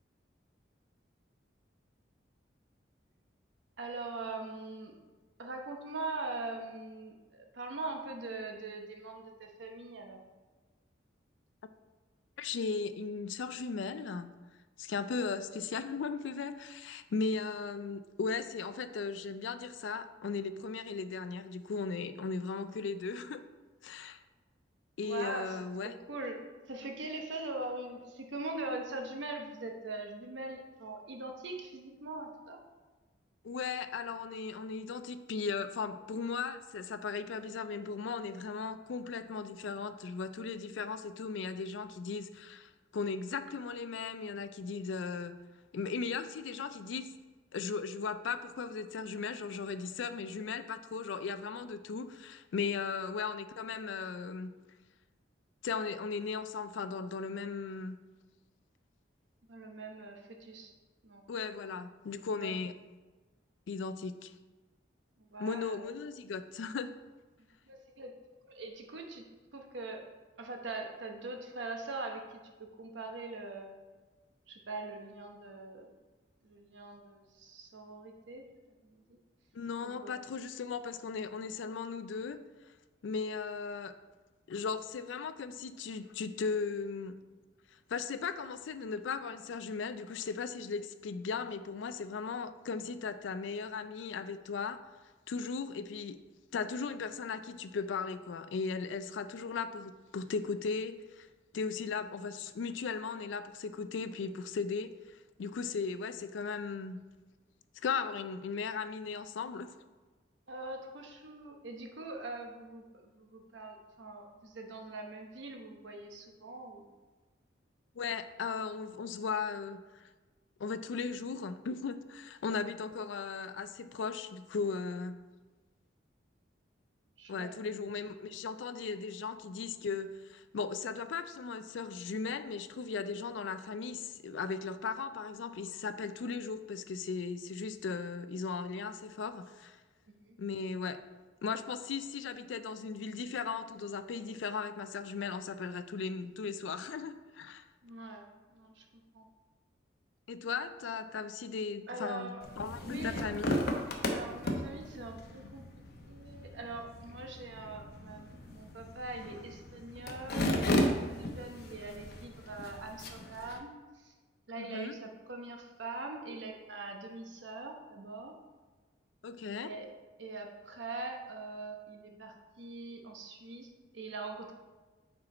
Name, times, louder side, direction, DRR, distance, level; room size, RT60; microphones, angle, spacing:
voice 1, 3.8-4.9 5.4-10.2 25.0-25.6 25.8-26.4 26.7-32.6 59.5-60.7 61.0-61.3 61.6-61.7 62.3-62.6 65.2-65.8 67.6-68.1 68.5-69.2 69.5-70.1 70.4-73.7 74.5-75.9 76.4-78.4 78.8-79.2 79.8-80.2 110.5-116.9 127.2-127.5 140.2-140.4 147.8-149.3 151.9-152.4 152.8-153.2 154.0-155.6 156.1-164.1 164.5-168.4 169.6-169.9 170.2-174.5, right 2 dB, 75° right, 3 dB, 0.9 m, -42 dB
voice 2, 12.4-14.3 14.8-23.4 23.8-24.2 25.0-25.9 33.4-45.4 45.7-47.1 47.5-54.5 55.6-58.0 61.3-62.7 63.7-64.3 65.4-66.9 79.5-82.4 83.0-83.9 84.5-87.2 87.9-94.8 95.3-96.2 96.5-101.3 101.5-107.0 107.8-109.7 118.0-120.0 120.6-125.2 127.3-139.8 140.4-141.0 141.4-147.7 150.3-152.3 152.6-153.5 164.6-164.9 169.2-169.7, left 5 dB, 80° left, 12 dB, 0.4 m, -37 dB
sound 1, 152.4-163.6, left 1 dB, 55° left, 0.8 m, -36 dB
6.3 x 4.5 x 4.2 m, 1.2 s
head